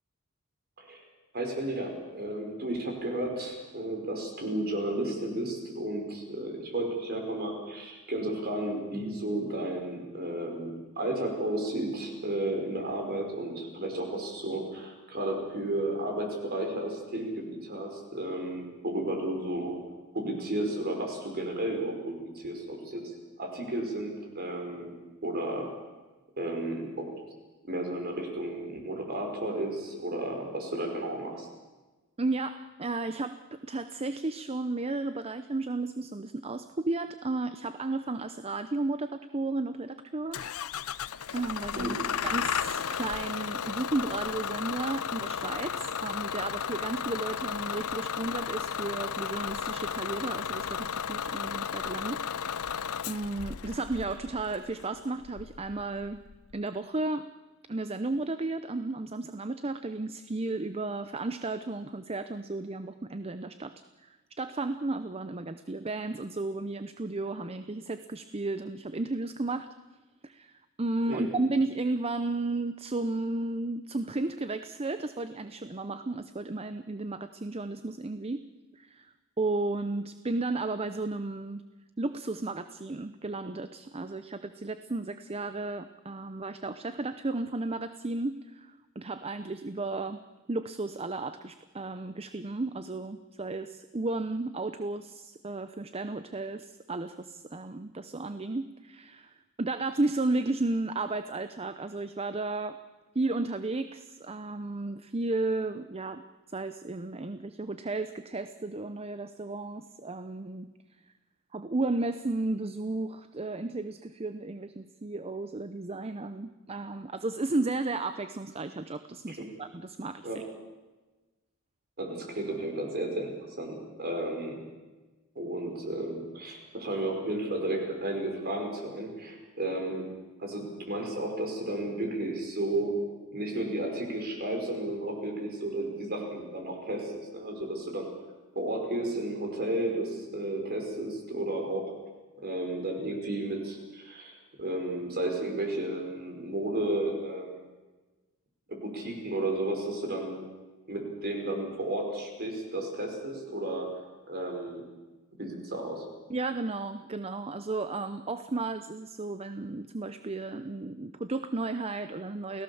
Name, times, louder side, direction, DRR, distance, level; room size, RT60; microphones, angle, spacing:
voice 1, 1.3-19.8 20.1-24.9 25.2-25.7 26.4-27.1 27.6-31.5 41.8-42.1 71.1-71.3 119.3-119.5 120.2-120.4 122.0-124.6 125.4-130.1 130.4-133.0 133.3-138.1 138.6-141.9 142.4-147.7 148.7-150.4 150.9-153.9 154.3-154.8 155.4-156.1, right 1 dB, 45° right, 2 dB, 5.4 m, -33 dB
voice 2, 32.2-40.4 40.7-40.9 41.3-41.9 42.2-56.2 56.5-57.3 57.7-63.7 64.0-69.7 70.2-70.5 70.8-78.4 78.7-81.6 82.0-90.2 90.5-102.8 103.1-106.2 106.5-110.7 111.5-120.4 156.3-162.6, right 2 dB, 25° right, 11 dB, 0.7 m, -33 dB
Bus / Engine starting, 40.3-56.5, left 7 dB, 75° left, 0.7 m, -34 dB
29.0 x 17.5 x 7.1 m, 1.2 s
head